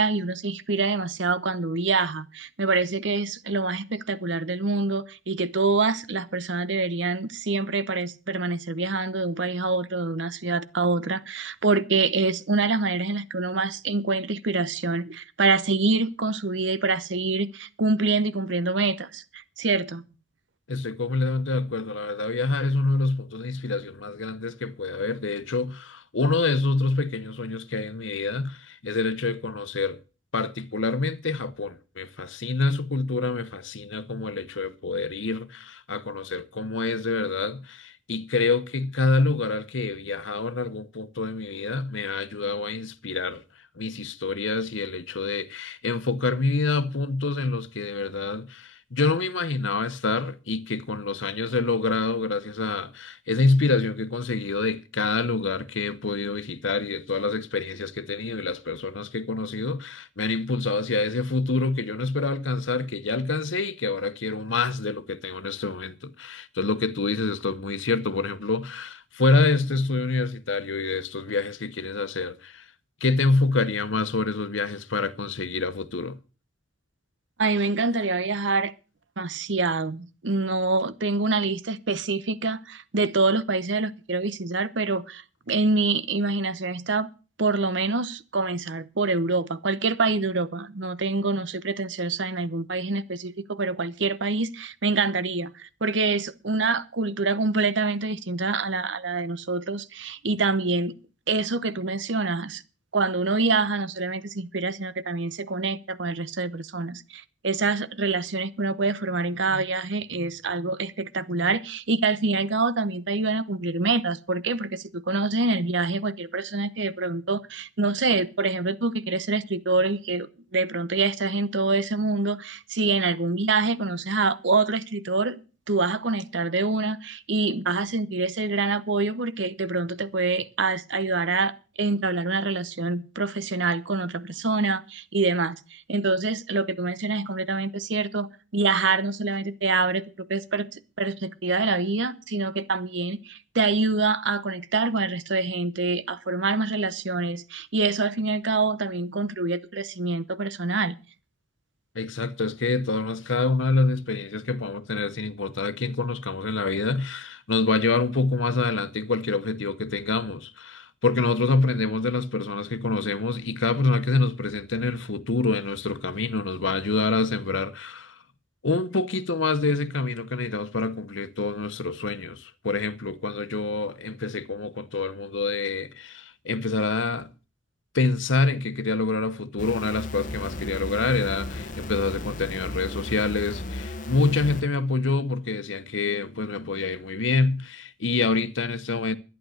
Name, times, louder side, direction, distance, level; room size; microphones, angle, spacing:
voice 1, 0.0-20.0 77.4-78.7 79.2-87.1 87.4-100.9 101.3-102.6 102.9-131.5 131.8-150.9, right 3 dB, 70° right, 0.9 m, -26 dB
voice 2, 20.7-30.0 30.3-43.4 43.8-72.6 73.0-76.2 151.9-168.1 168.6-177.3 177.9-189.2, left 3 dB, 90° left, 0.9 m, -26 dB
sound 1, 179.6-184.6, left 2 dB, 45° left, 1.0 m, -35 dB
11.5 x 10.5 x 6.5 m
head